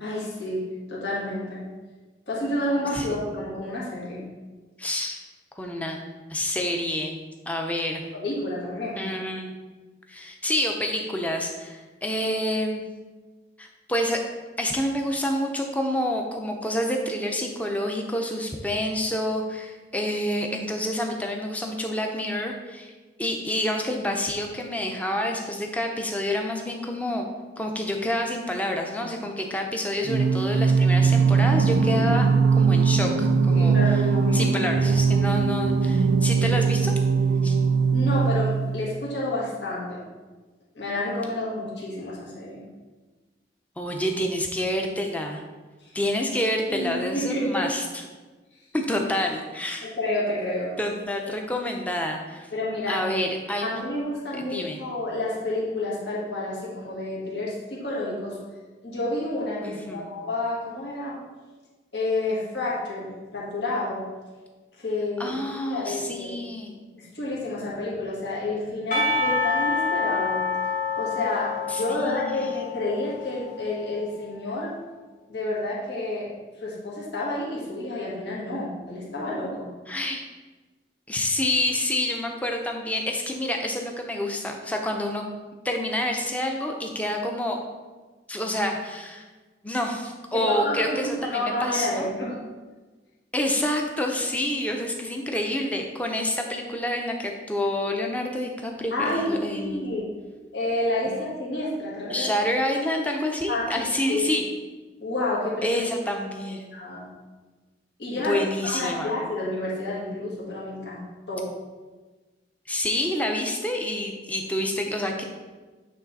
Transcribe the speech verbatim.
Ay, sí, totalmente. ¿Tú has sentido algo Sí, parecido, como con una serie? con una serie. A ver. O película también. mm, sí, o películas. Eh, pues eh, es que a mí me gusta mucho como, como cosas de thriller psicológico, suspenso. Eh, entonces a mí también me gusta mucho Black Mirror. Y, y digamos que el vacío que me dejaba después de cada episodio era más bien como, como que yo quedaba sin palabras, ¿no? O sea, como que cada episodio, sobre todo de las primeras temporadas, yo quedaba como en shock, como Claro, me sin imagino. palabras. Es que no, no. ¿Sí te las has visto? No, pero le he escuchado bastante. Me la han recomendado muchísimo esa serie. Oye, tienes que vértela. Tienes que vértela. Es un must. Total. Te creo, te creo. Total recomendada. Pero A mira, ver, a hay. mí me gustan Dime. mucho las películas tal cual, así como de thrillers psicológicos. Yo vi una que se Ujú. llamaba, ¿cómo era? Eh, Fractured, Fracturado, que, Ah, mira, es, sí. es chulísima esa película. O sea, el final fue tan inesperado. O sea, yo de verdad que me Sí. creía que el, el, el señor, de verdad que su esposa estaba ahí y su hija, y al final no, él estaba loco. Sí, sí, yo me acuerdo también. Es que mira, eso es lo que me gusta. O sea, cuando uno termina de verse algo y queda como, o sea, no. Que para O uno creo no que eso también me funcionaba nada era pasó. eso. Exacto, sí. O sea, es que es increíble. Con esta película en la que actuó Leonardo DiCaprio, Ay, eh, en sí. Eh, la isla siniestra, ¿te refieres? Shutter Island, algo así. Ah, Ah, sí, sí, sí. sí. Wow, qué película Esa también. más. Y yo la vi en una Buenísima. clase de universidad incluso, pero me encantó. Sí, la viste y, y tuviste, o sea, que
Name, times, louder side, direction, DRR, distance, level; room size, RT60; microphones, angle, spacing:
voice 1, 0.0-1.6 2.3-4.3 8.1-9.0 33.5-34.6 37.9-40.0 40.7-42.6 45.8-46.0 46.7-47.6 49.8-50.8 52.5-53.0 53.6-58.4 58.8-61.2 61.9-64.1 64.8-65.4 65.7-66.3 67.0-70.4 70.9-74.7 75.3-76.3 76.6-79.7 90.3-92.4 98.9-100.2 100.5-102.4 103.5-104.3 105.0-105.8 106.7-107.1 108.0-111.5, left 2 dB, 75° left, -6 dB, 1.7 m, -29 dB
voice 2, 4.8-5.2 5.6-6.0 6.3-7.2 7.5-8.0 9.0-9.5 10.1-12.8 13.6-14.2 14.6-22.9 23.2-27.3 27.6-32.3 32.5-33.8 34.3-36.9 37.4-37.6 43.8-45.4 45.9-48.0 48.7-49.9 50.8-52.5 52.9-53.8 54.4-54.8 59.6-60.1 65.2-66.7 71.7-72.5 79.9-80.3 81.1-85.2 85.6-87.6 88.3-89.3 89.6-92.1 93.3-99.9 101.0-101.2 102.1-104.5 105.6-106.6 108.2-109.2 112.7-115.2, left 1 dB, 10° left, 2 dB, 0.6 m, -28 dB
Singing, 30.0-39.0, right 5 dB, 70° right, 0.4 m, -21 dB
Percussion, 68.9-73.8, left 4 dB, 45° left, 0.9 m, -27 dB
8.6 x 3.3 x 4.0 m, 1.3 s
head